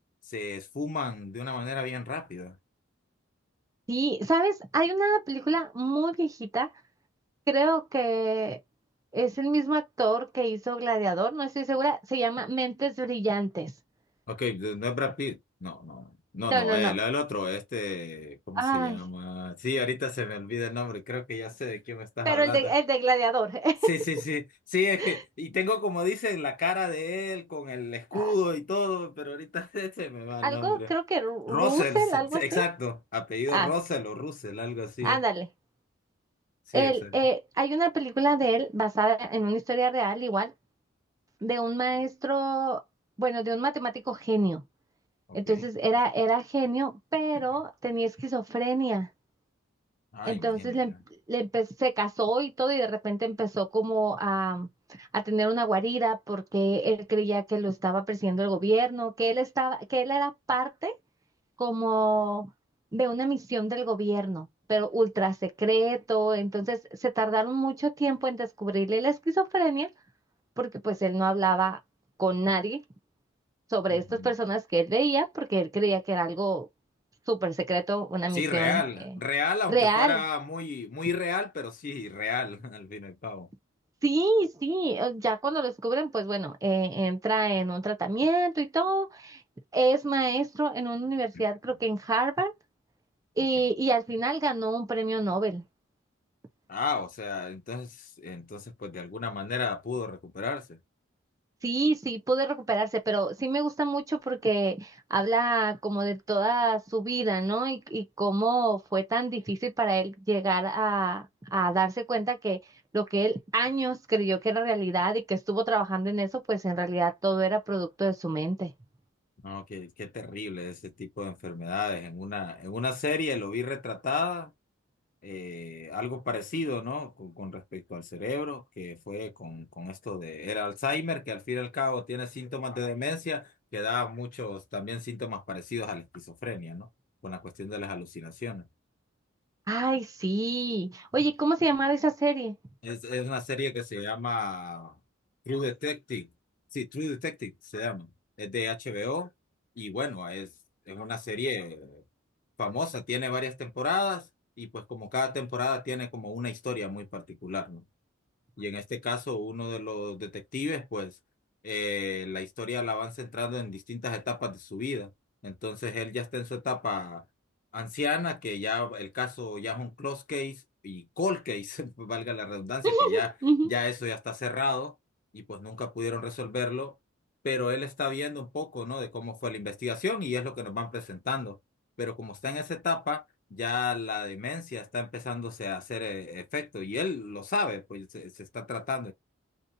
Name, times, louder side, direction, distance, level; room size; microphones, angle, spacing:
voice 1, 0.3-2.6 14.3-22.7 23.8-30.9 31.5-35.2 36.7-37.1 45.3-45.6 47.3-47.4 50.1-51.0 73.9-74.3 78.3-83.5 91.3-91.4 93.4-93.6 96.7-100.8 119.4-124.5 125.2-136.9 137.2-138.7 142.8-144.9 145.5-146.3 146.7-148.1 148.4-149.3 149.8-150.5 150.9-152.0 152.6-154.3 154.6-157.9 158.6-161.1 161.6-165.1 165.4-167.3 167.7-173.3 173.6-174.9 175.3-176.9 177.4-181.6 182.0-183.2 183.5-189.1, left 4 dB, 40° left, 0.5 m, -32 dB
voice 2, 3.9-6.7 7.5-8.6 9.1-13.7 16.5-17.0 18.6-19.0 22.3-23.8 25.0-25.2 28.1-28.3 30.4-32.6 33.5-33.7 35.0-35.5 36.7-40.5 41.4-42.8 43.2-44.6 45.3-49.1 50.2-50.9 51.3-54.7 55.0-60.9 61.6-62.5 62.9-69.9 70.6-71.8 72.2-72.8 73.7-76.7 77.3-78.8 79.7-80.2 84.0-89.4 89.7-92.5 93.4-95.6 101.6-111.2 111.5-112.6 112.9-118.7 139.7-142.6 172.8-173.7, right 3 dB, 15° right, 0.4 m, -27 dB
2.6 x 2.0 x 2.5 m
head